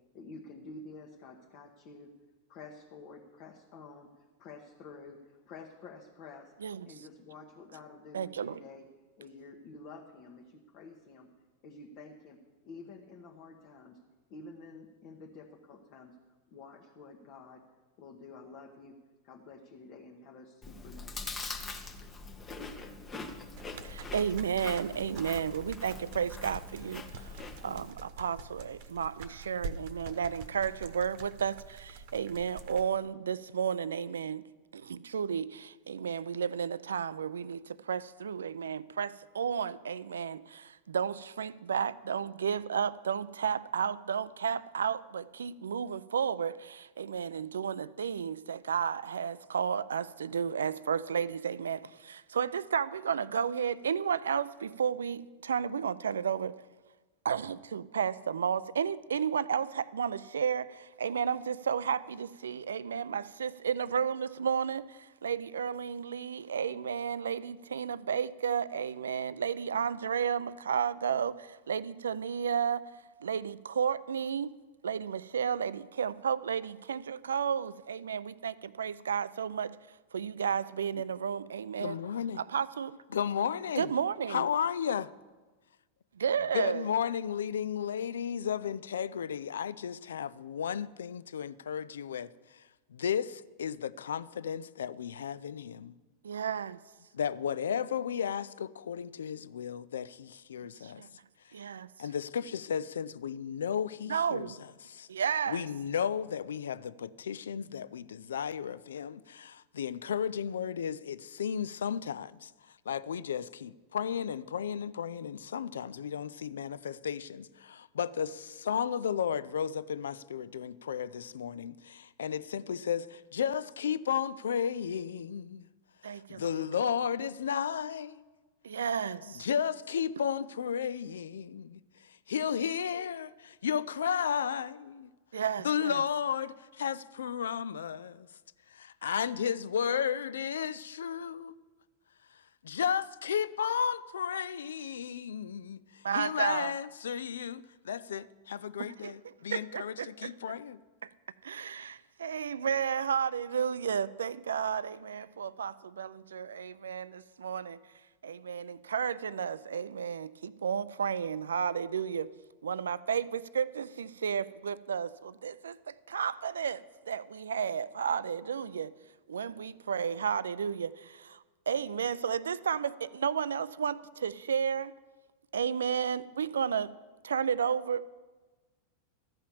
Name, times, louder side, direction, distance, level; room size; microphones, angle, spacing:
voice 1, 0.1-2.1 2.5-6.5 6.8-8.8 9.2-11.3 11.6-12.4 12.6-14.0 14.3-16.1 16.5-17.6 18.0-18.9 19.2-21.5, left 3 dB, 40° left, 1.1 m, -50 dB
voice 2, 6.6-6.9 8.1-8.6 23.8-27.3 27.6-34.4 34.7-56.6 57.2-72.9 73.2-74.5 74.8-79.8 80.1-82.0 82.4-83.0 83.8-84.5 86.2-86.8 96.2-96.8 100.6-101.1 101.5-101.9 104.1-104.6 105.1-105.7 126.0-126.5 128.6-129.5 135.3-136.0 146.0-146.7 148.8-150.3 151.0-151.1 151.4-157.8 158.2-162.3 162.6-168.9 169.3-174.9 175.5-176.9 177.2-178.0, right 7 dB, 70° right, 0.3 m, -32 dB
Chewing mastication, 20.6-27.9, left 3 dB, 20° left, 1.0 m, -43 dB
sound 1, 23.6-32.8, right 4 dB, 50° right, 1.0 m, -46 dB
voice 3, 81.8-82.4 83.1-83.9 84.3-85.1 86.5-92.6 92.9-95.9 97.1-101.0 102.0-104.5 104.9-105.1 105.5-112.5 112.9-125.7 126.3-128.2 129.0-135.1 135.6-138.3 138.7-141.5 142.6-150.8, left 8 dB, 65° left, 0.3 m, -33 dB
13.5 x 5.6 x 7.3 m
figure-of-eight pair, 90°, 0 cm